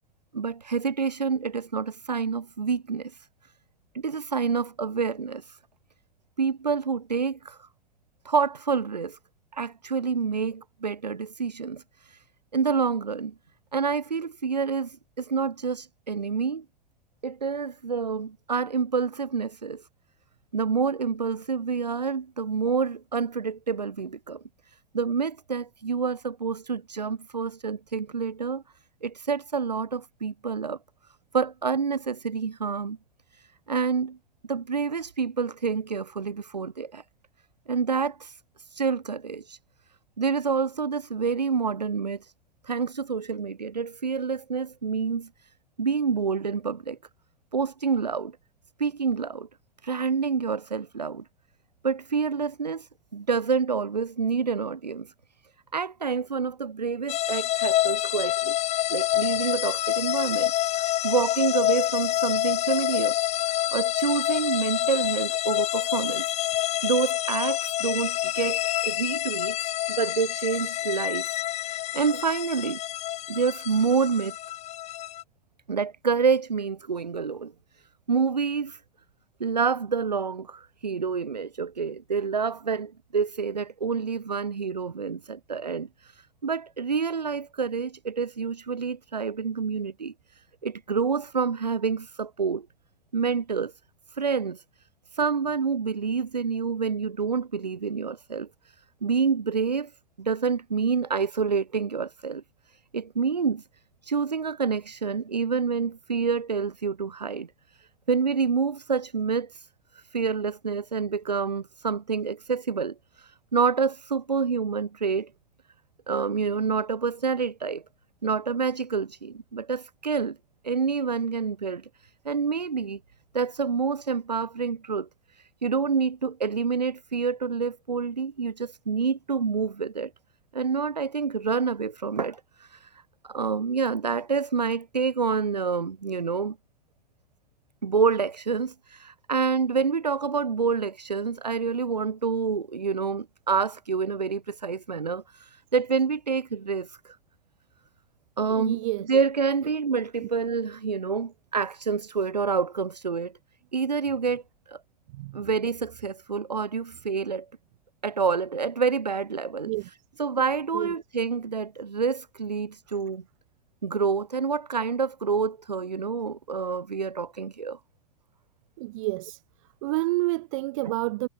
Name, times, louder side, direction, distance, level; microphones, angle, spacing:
voice 1, 0.3-3.3 3.9-5.6 6.4-7.7 8.2-9.2 9.5-12.2 12.5-13.3 13.7-16.6 17.2-19.9 20.5-28.6 29.0-30.8 31.3-33.0 33.3-34.2 34.5-37.0 37.7-39.6 40.2-42.3 42.6-45.5 45.8-47.0 47.5-48.4 48.8-49.5 49.8-51.2 51.8-55.1 55.7-58.6 58.9-63.2 63.7-66.3 66.6-72.8 73.3-74.4 75.7-77.5 77.8-78.8 79.4-92.7 93.1-93.7 94.1-94.6 95.1-99.9 100.2-102.4 102.7-103.7 104.0-109.7 109.9-115.3 116.1-117.8 118.2-120.4 120.6-123.0 123.3-130.1 130.5-136.6 137.8-147.2 148.4-153.3 153.7-154.4 154.7-154.8 155.3-157.5 158.0-163.2 163.8-167.8 170.8-170.9, right 5 dB, 80° right, 2.0 m, -28 dB
sound 1, 57.1-75.2, left 13 dB, 30° left, 2.1 m, -27 dB
voice 2, 148.5-149.0 155.2-155.4 159.7-159.8 160.7-160.9 168.8-169.4 169.8-171.3, right 20 dB, 50° right, 1.3 m, -28 dB
figure-of-eight pair, 90°, 21 cm